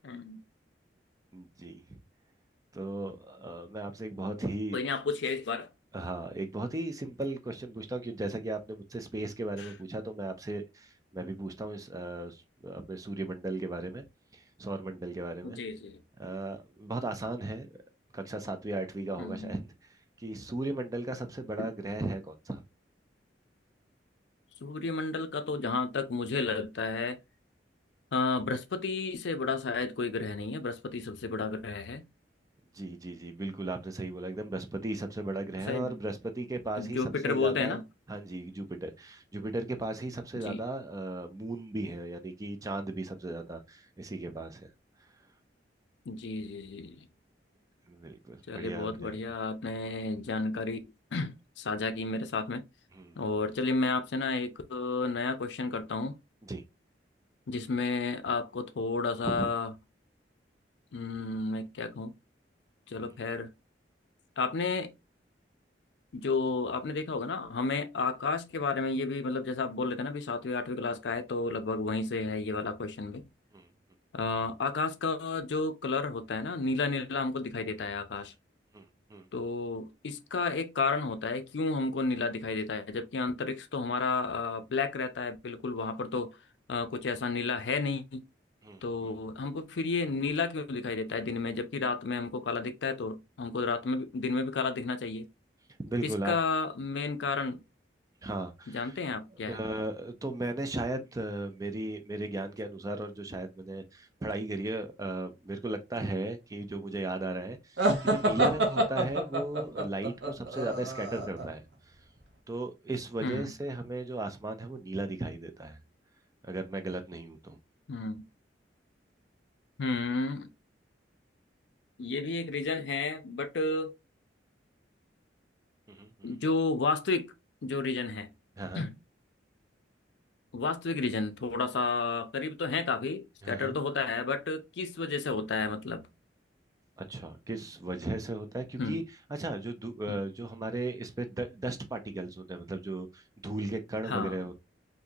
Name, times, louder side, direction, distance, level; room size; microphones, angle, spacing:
voice 1, 0.0-0.4 4.7-5.7 9.6-9.7 15.4-16.0 19.2-19.5 21.6-21.7 24.6-27.2 28.1-32.0 35.7-35.9 36.8-37.8 40.4-40.6 46.1-47.1 48.5-50.8 51.1-52.6 53.2-56.2 57.5-59.7 60.9-62.1 62.9-63.5 64.4-64.9 66.1-73.2 74.1-78.3 79.3-86.3 86.7-88.2 88.8-95.3 96.0-97.6 98.7-99.6 113.2-113.5 117.9-118.2 119.8-120.5 122.0-124.0 126.2-127.3 127.6-128.3 128.7-128.9 130.5-136.0 138.8-139.0 140.1-140.2 144.0-144.4, left 4 dB, 75° left, 0.5 m, -32 dB
voice 2, 1.3-2.0 2.7-4.8 5.9-14.0 14.3-15.6 16.2-17.7 18.1-19.7 20.2-22.6 32.7-37.0 37.2-37.8 38.1-44.6 47.9-49.2 53.0-53.2 56.5-56.6 59.3-59.5 73.5-73.7 78.7-79.3 88.6-89.1 95.9-96.3 98.2-98.9 99.5-111.6 112.5-115.8 116.4-117.6 125.9-126.1 128.6-128.8 133.4-133.7 137.0-139.0 139.4-144.5, right 2 dB, 20° right, 0.4 m, -36 dB
sound 1, 107.8-111.5, right 1 dB, 70° right, 0.9 m, -28 dB
3.6 x 2.7 x 2.6 m
head